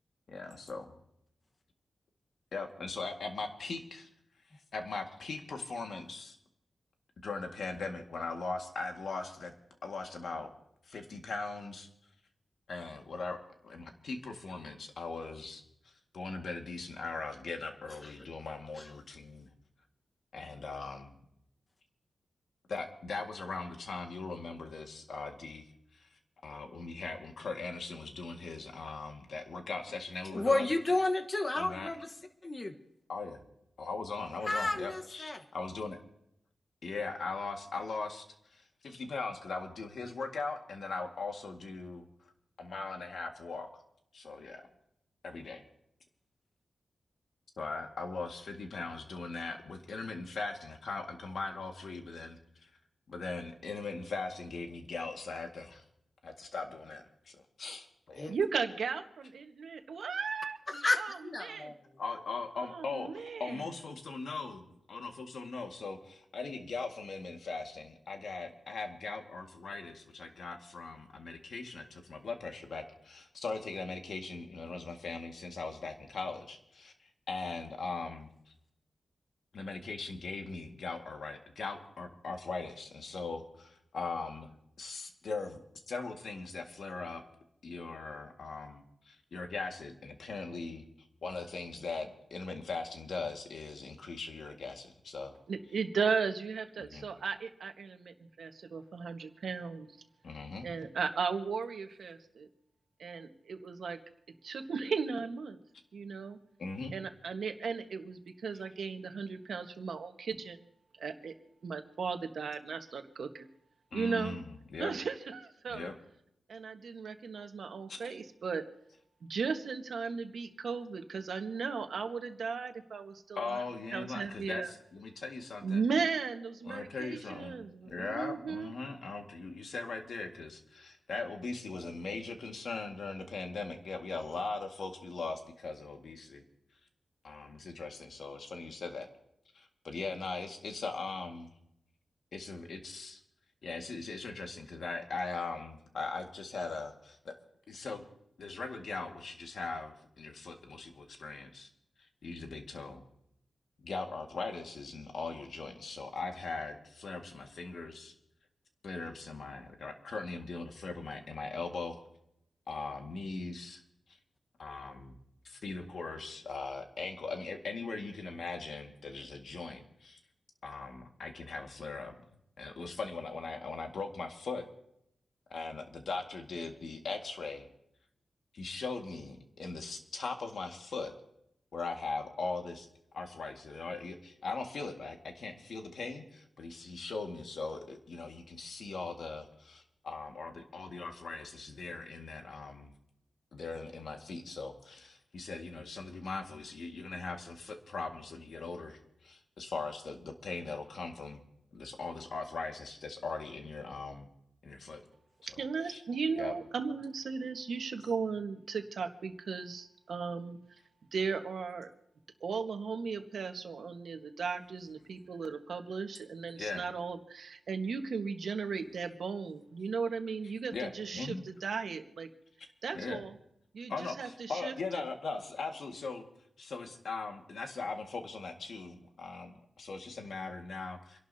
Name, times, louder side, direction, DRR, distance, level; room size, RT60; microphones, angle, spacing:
voice 1, 0.3-1.0 2.5-4.1 4.7-6.4 7.2-9.5 9.8-10.5 10.9-11.9 12.7-13.4 13.6-19.5 20.3-21.1 22.7-25.7 25.9-26.1 26.4-30.7 31.6-31.9 33.1-33.4 33.8-36.0 36.8-38.2 38.5-42.1 42.6-43.8 44.1-44.7 45.2-45.6 47.6-52.7 53.1-55.8 56.2-58.3 62.0-78.3 79.5-84.5 84.8-85.6 85.9-87.2 87.6-90.8 91.2-95.4 96.8-97.1 100.2-100.7 106.6-106.9 113.9-115.0 115.7-116.0 117.9-118.2 123.4-125.8 126.7-127.6 127.9-136.4 137.2-139.1 139.5-141.5 142.3-143.2 143.6-147.3 147.7-148.0 148.4-151.7 152.2-153.0 153.8-158.1 158.8-162.0 162.7-163.8 164.6-165.1 165.4-170.2 170.6-172.1 172.6-174.7 175.5-177.7 178.5-181.1 181.7-182.9 183.1-192.9 193.5-201.4 201.7-204.3 204.6-205.0 205.4-205.5 205.8-206.0 206.4-206.5 216.6-216.8 220.7-221.4 222.9-223.2 223.9-226.2 226.6-231.2, left 4 dB, 75° left, 4 dB, 1.9 m, -40 dB
voice 2, 30.3-32.1 32.4-32.7 34.5-35.4 58.2-58.3 60.7-61.8, left 2 dB, 35° left, 8 dB, 1.3 m, -31 dB
voice 3, 58.3-61.7 62.7-63.7 95.5-99.9 100.6-102.5 103.0-104.0 104.4-105.6 105.9-106.4 106.9-110.6 111.0-111.3 111.6-113.5 113.9-114.4 114.8-115.9 116.5-118.6 119.2-123.6 123.9-124.7 125.6-128.7 205.6-210.6 211.1-211.9 212.4-222.3 222.8-223.4 223.7-224.7, right 5 dB, 75° right, 6 dB, 1.4 m, -36 dB
28.5 x 11.5 x 2.8 m, 0.77 s
cardioid pair, 80°, 0 cm